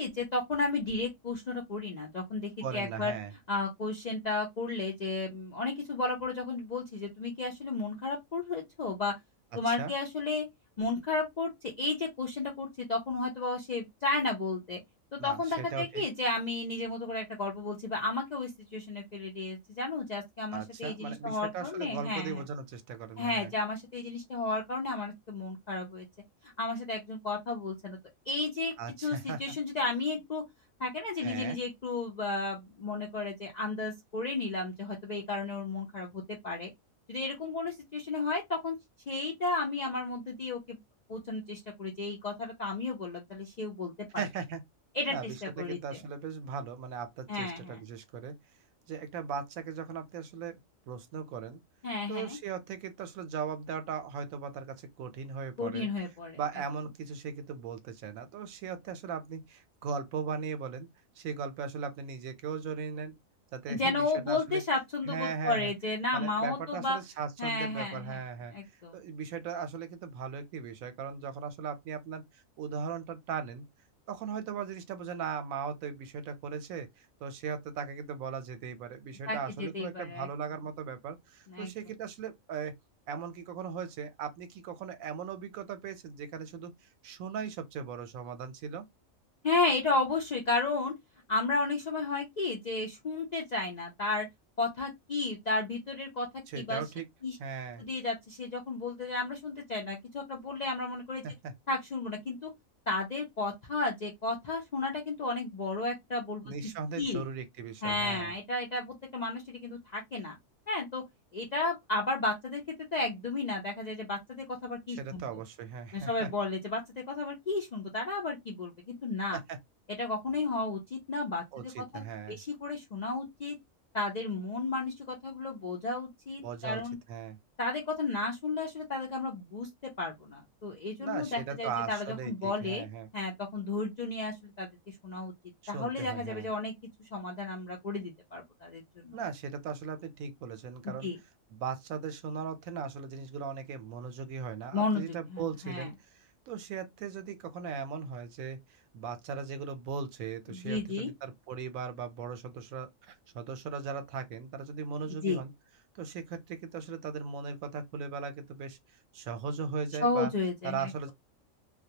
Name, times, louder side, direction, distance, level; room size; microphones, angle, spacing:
voice 1, 0.0-3.1 3.5-9.1 9.5-10.5 10.8-14.8 15.1-22.4 23.2-26.1 26.6-28.0 28.3-28.7 29.0-30.4 30.8-36.7 37.1-38.8 39.1-40.8 41.1-44.2 44.9-46.0 47.3-47.8 51.8-52.4 55.6-56.4 63.7-67.0 67.4-68.2 68.5-69.0 79.3-80.3 81.5-81.7 89.4-90.9 91.3-94.3 94.6-96.8 97.2-97.4 97.8-101.2 101.7-102.5 102.9-106.5 107.0-107.2 107.8-110.4 110.7-111.0 111.3-112.6 112.9-115.3 115.9-119.4 120.0-122.0 122.3-123.6 123.9-127.0 127.6-132.8 133.1-134.7 135.0-135.3 135.7-136.7 137.1-139.2 140.8-141.2 144.7-145.9 150.5-151.1 155.0-155.4 160.0-160.9, left 3 dB, 65° left, 0.4 m, -33 dB
voice 2, 2.6-3.3 9.7-9.9 15.2-16.0 20.5-23.5 28.8-29.5 31.2-31.6 44.2-44.6 45.1-48.4 48.9-50.6 50.9-51.6 52.1-55.9 56.3-60.9 61.2-63.2 63.5-64.6 65.1-65.7 66.1-68.5 68.9-73.6 74.1-82.7 83.1-86.7 87.0-88.8 96.5-97.1 97.4-97.9 101.2-101.5 106.4-108.3 115.0-116.3 119.3-119.6 121.5-122.4 126.4-126.8 127.1-127.4 131.0-133.1 135.6-136.5 139.1-141.1 141.5-155.5 155.9-158.8 159.1-160.3 160.6-161.1, right 6 dB, 85° right, 1.0 m, -38 dB
2.3 x 2.2 x 2.7 m
omnidirectional pair, 1.4 m